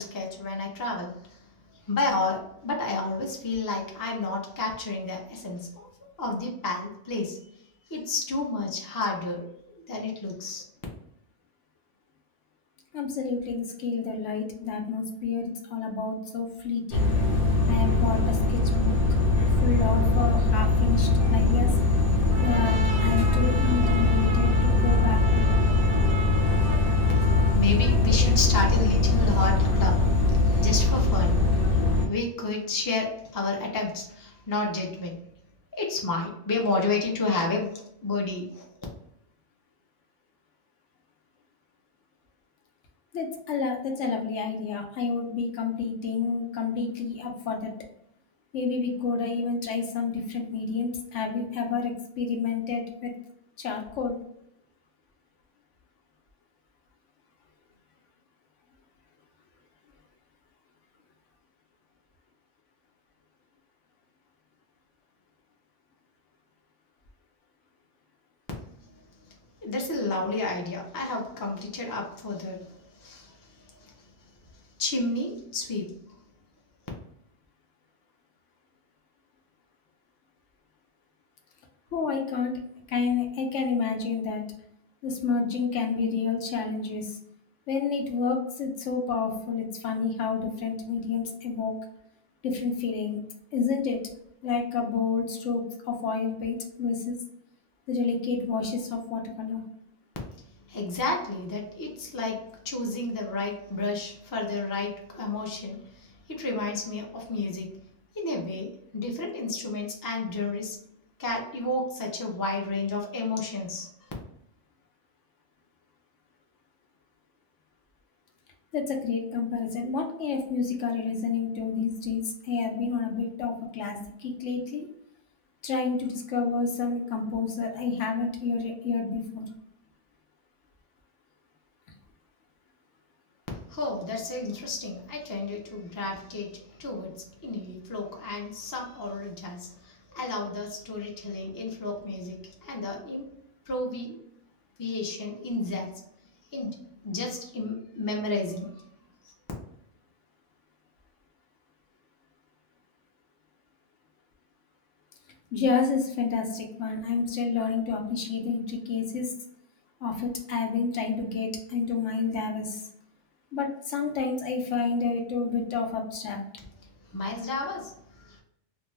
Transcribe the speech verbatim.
sketch when I travel. By all, but I always feel like I'm not capturing the essence of the pal- place. It's too much harder than it looks. Absolutely, the scale, the light, the atmosphere, it's all about so fleeting. I have got a sketchbook full of uh, half finished ideas that I'm too intimidated to go back to. Maybe we should start a little art club just for fun. We could share our attempts, not judgment. It's might be motivating to have a buddy. That's a, lo- that's a lovely idea. I would be completing completely up for that. Maybe we could even try some different mediums. Have you ever experimented with charcoal? That's a lovely idea. I have completed up for the chimney sweep. Oh, I can't. Can I can imagine that the smudging can be real challenges. When it works, it's so powerful. It's funny how different mediums evoke different feelings, isn't it? Like a bold strokes of oil paint versus the delicate washes of watercolor. Exactly, that it's like choosing the right brush for the right emotion. It reminds me of music. In a way, different instruments and genres can evoke such a wide range of emotions. That's a great comparison. What kind of music are you listening to these days? I have been on a bit of a classic kick lately, trying to discover some composer I haven't heard, heard before. Oh, that's so interesting. I tended to gravitate towards indie, folk, and some old jazz. I love the storytelling in folk music and the improvisation in jazz. In just in memorizing. Jazz is fantastic one. I'm still learning to appreciate the intricacies of it. I've been trying to get into Miles Davis, but sometimes I find it a bit of abstract. Miles Davis,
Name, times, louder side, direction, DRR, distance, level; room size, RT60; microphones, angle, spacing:
voice 1, 0.0-1.4 1.8-5.9 6.2-7.4 7.9-10.6 27.1-30.0 30.3-31.4 31.7-35.2 35.7-38.7 68.8-68.9 69.6-73.9 74.8-75.9 100.7-102.4 102.6-107.7 108.1-110.8 111.2-113.9 133.7-143.3 143.7-144.2 144.8-145.9 146.5-146.8 147.0-148.7 149.2-149.3 167.1-168.4, left 3 dB, 30° left, 0 dB, 0.4 m, -31 dB
voice 2, 12.9-17.0 17.7-18.9 19.6-21.7 22.4-25.5 43.1-47.7 48.5-53.1 53.6-54.2 81.9-82.6 82.9-84.4 85.0-87.2 87.7-91.7 92.4-93.2 93.5-94.0 94.4-97.2 97.9-99.6 118.7-124.9 125.6-129.5 155.5-159.3 160.0-162.8 163.5-166.4, left 5 dB, 85° left, 3 dB, 1.0 m, -29 dB
sound 1, 16.9-32.1, left 3 dB, 55° left, 1.0 m, -22 dB
Trumpet, 22.3-27.6, right 3 dB, 60° right, 0.6 m, -37 dB
2.6 x 2.2 x 3.1 m, 0.75 s
omnidirectional pair, 1.2 m